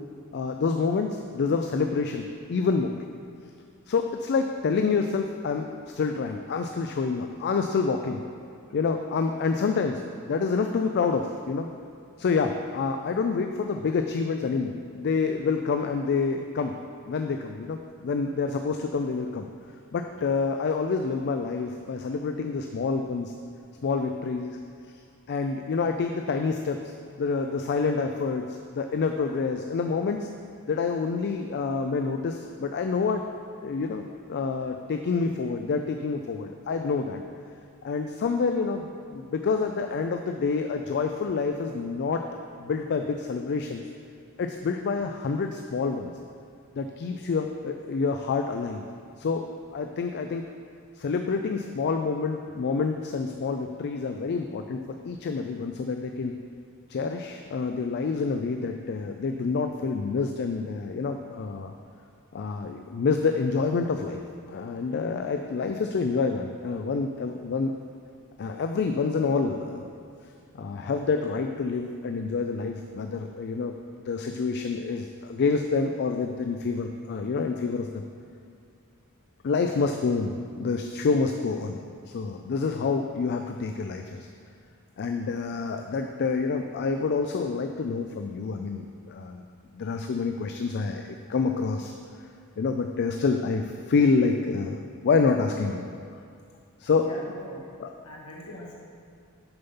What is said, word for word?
uh, those moments deserve celebration even more. So it's like telling yourself, I'm still trying, I'm still showing up, I'm still walking, you know, I'm, and sometimes that is enough to be proud of, you know. So yeah, uh, I don't wait for the big achievements anymore. They will come and they come when they come, you know, when they are supposed to come, they will come. But uh, I always live my life by celebrating the small ones, small victories, and you know, I take the tiny steps, the, the silent efforts, the inner progress, and the moments that I only uh, may notice, but I know it, you know, uh, taking me forward, they are taking me forward, I know that. And somewhere, you know, because at the end of the day, a joyful life is not built by big celebrations, it's built by a hundred small ones that keeps your, your heart alive. So I think, I think celebrating small moment, moments and small victories are very important for each and everyone, so that they can cherish uh, their lives in a way that uh, they do not feel missed and uh, you know uh, uh, miss the enjoyment of life. And uh, I, life is to enjoy, man. Uh, one, uh, one, uh, every once and all uh, have that right to live and enjoy the life, whether uh, you know the situation is against them or with in favor, uh, you know, in favor of them. Life must go on. The show must go on. So this is how you have to take your life. And uh, that uh, you know, I would also like to know from you. I mean, uh, there are so many questions I come across, you know, but uh, still I feel like uh, why not asking? So.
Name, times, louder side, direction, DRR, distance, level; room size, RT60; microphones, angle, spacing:
voice 1, 0.3-2.9 3.9-8.2 8.7-10.0 10.3-11.7 12.2-16.7 17.1-19.5 19.9-23.3 23.8-24.6 25.3-26.8 27.2-30.3 30.7-33.2 33.6-37.2 37.8-42.2 42.6-43.8 44.4-46.1 46.8-48.8 49.2-50.4 51.0-54.8 55.0-56.3 56.9-61.7 62.3-64.2 64.5-67.7 68.4-69.9 70.5-73.7 74.1-78.1 79.4-81.8 82.1-84.2 85.0-89.4 89.7-91.9 92.6-94.8 95.0-95.8 96.8-97.2 97.8-97.9, left 4 dB, 50° left, 5 dB, 0.4 m, -27 dB
voice 2, 97.0-97.6 98.0-98.7, left 1 dB, 70° left, -4 dB, 1.1 m, -42 dB
6.8 x 5.6 x 5.4 m, 2.4 s
head